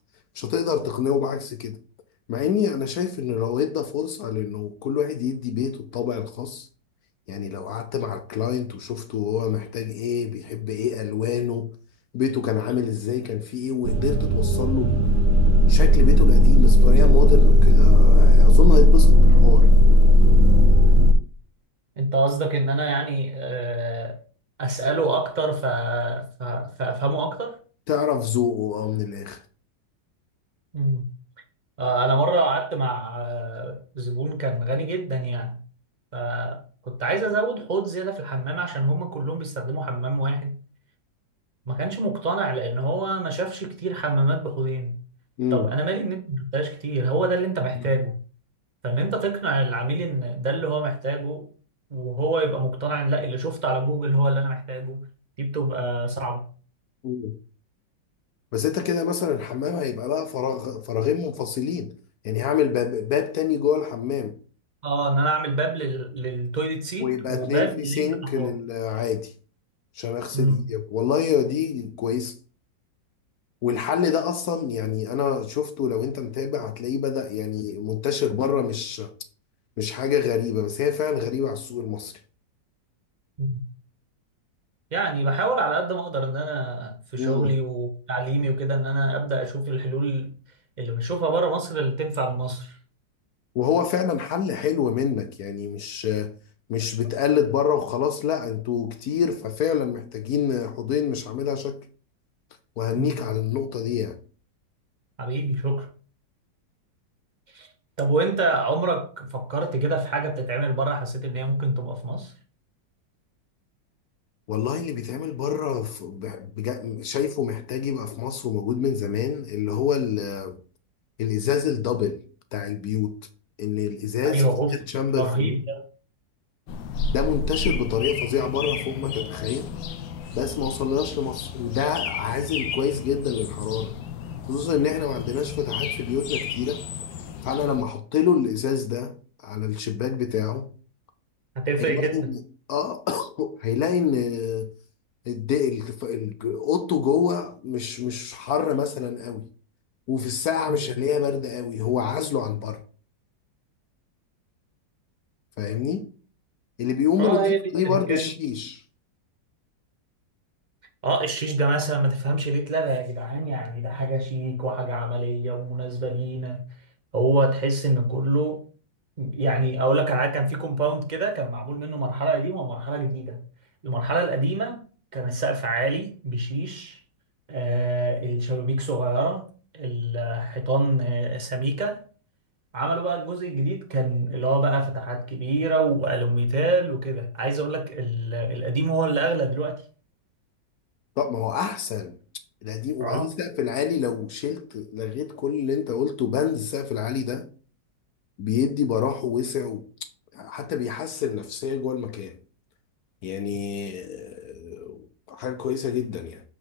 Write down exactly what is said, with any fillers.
مش هتقدر تقنعه بعكس كده. مع اني انا شايف ان لو ادى فرصة لانه كل واحد يدي بيته الطابع الخاص، يعني لو قعدت مع الكلاينت وشفته هو محتاج ايه، بيحب ايه، الوانه، بيته كان عامل ازاي، كان فيه ايه، وقدرت توصل له شكل بيته القديم بس بطريقة مودرن وكده، اظن هيتبسط بالحوار. انت قصدك ان انا يعني آه، اساله اكتر ف... ف... فافهمه اكتر. تعرف ذوقه اه من الاخر. مم. آه، انا مره قعدت مع آه، زبون كان غني جدا يعني، فكنت عايز ازود حوض زياده في الحمام عشان هم كلهم بيستخدموا حمام واحد. ما كانش مقتنع لان هو ما شافش كتير حمامات بحوضين. طب امم. انا مالي ان انت ما شفتهاش كتير، هو ده اللي انت محتاجه. فان انت تقنع العميل ان ده اللي هو محتاجه، وهو يبقى مقتنع ان لا اللي شفته على جوجل هو اللي انا محتاجه، دي بتبقى صعبة. بس انت كده مثلا الحمام هيبقى بقى فراغ، فراغين منفصلين، يعني هعمل باب, باب تاني جوه الحمام، اه، ان انا اعمل باب لل... للتويليت سيت ويبقى اتنين وباب في سينك للحوض. للعادي عشان اغسل امم. ايدي. والله دي كويس. والحل ده اصلا يعني انا شفته، لو انت متابع هتلاقيه بدأ يعني منتشر بره، مش مش حاجة غريبة، بس هي فعلا غريبة على السوق المصري. يعني بحاول على قد ما اقدر ان انا في شغلي امم. وتعليمي وكده ان انا ابدا اشوف الحلول اللي بشوفها بره مصر اللي تنفع لمصر. وهو فعلا حل حلو منك، يعني مش مش بتقلد بره وخلاص، لا انتوا كتير ففعلا محتاجين حوضين، مش عاملها شكل. وهنيك على النقطة دي يعني. حبيبي شكرا. طب وانت عمرك فكرت كده في حاجه بتتعمل بره حسيت ان هي ممكن تبقى في مصر؟ والله اللي بيتعمل بره ف- ب- بجا- شايفه محتاج يبقى في مصر وموجود من زمان، اللي هو ال- الازاز الدبل بتاع البيوت، ان الازاز ايوه فيه اوف، تشامبر رهيب فيه. ده. ده منتشر بطريقه فظيعه بره فوق ما تتخيل، بس ما وصلناش لمصر. وده عازل كويس جدا للحراره، خصوصا ان احنا ما عندناش فتحات في بيوتنا كتيره. فانا لما احط له الازاز ده على الشباك بتاعه، هتفرق هيلاقي جدا. ان اه هيلاقي ان الد- الف- ال- اوضته جوه مش مش حر مثلا قوي، وفي الساعه مش هنلاقيها برد قوي، هو عازله عن بره. فاهمني؟ اللي بيقوم اه، هي بالوظيفه دي دي برضو التركية. الشيش. اه، الشيش ده مثلا ما تفهمش ليه اتلغى يا جدعان، يعني ده حاجه شيك وحاجه عمليه ومناسبه لينا. هو تحس ان كله، يعني اقول لك على حاجه، كان في كومباوند كده كان معمول منه مرحله قديمه ومرحله جديده. المرحله القديمه كان السقف عالي بشيش، آه الشبابيك صغيره، الحيطان آه سميكه. عملوا بقى الجزء الجديد كان اللي هو بقى فتحات كبيره والوميتال وكده. عايز اقول لك ال- القديم هو اللي اغلى دلوقتي. طب ما هو احسن القديم. وبعدين اه. السقف العالي لو شلت لغيت كل اللي انت قلته، بند السقف العالي ده بيدي براح ووسع و... حتى بيحسن النفسيه جوه المكان يعني. آه، حاجه كويسه جدا يعني.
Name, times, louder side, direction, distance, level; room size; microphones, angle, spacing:
voice 1, 0.4-1.8 2.3-6.7 7.3-11.7 12.1-15.0 15.7-19.7 27.9-29.4 45.4-45.7 47.8-47.9 57.0-57.3 58.5-61.9 62.2-64.4 67.0-69.3 70.0-72.4 73.6-79.1 79.8-82.2 87.2-87.5 93.5-96.3 96.7-101.8 102.8-104.2 114.5-120.6 121.2-122.2 122.5-123.2 123.6-124.4 124.9-125.6 127.1-129.7 130.3-133.9 134.4-136.8 137.4-139.1 139.4-140.7 141.9-142.4 142.7-144.7 145.3-149.4 150.1-152.8 155.6-156.1 156.8-158.8 191.2-192.2 192.6-197.5 198.4-199.9 200.3-202.4 203.2-206.4, left 8 dB, 70° left, 1.0 m, -26 dB
sound 1, 13.8-21.1, left 1 dB, 85° right, 1.5 m, -13 dB
voice 2, 22.0-24.2 24.6-27.6 30.7-31.1 31.8-35.6 36.1-40.6 41.7-45.0 45.5-48.2 48.8-51.5 51.9-55.1 55.4-56.4 64.8-68.5 70.3-70.6 83.4-83.6 84.9-90.3 90.8-92.8 102.9-103.2 105.2-105.9 107.5-107.7 108.0-112.3 124.2-124.8 125.2-125.8 141.6-142.3 150.7-150.8 157.2-157.6 157.8-158.3 161.0-166.6 167.1-168.6 169.2-173.4 173.8-174.8 175.1-177.0 177.5-179.5 179.7-182.0 182.7-189.8 193.0-193.3, right 2 dB, 40° right, 0.6 m, -25 dB
sound 2, 126.7-137.8, left 5 dB, 90° left, 1.5 m, -32 dB
7.5 x 4.9 x 3.8 m
omnidirectional pair, 2.0 m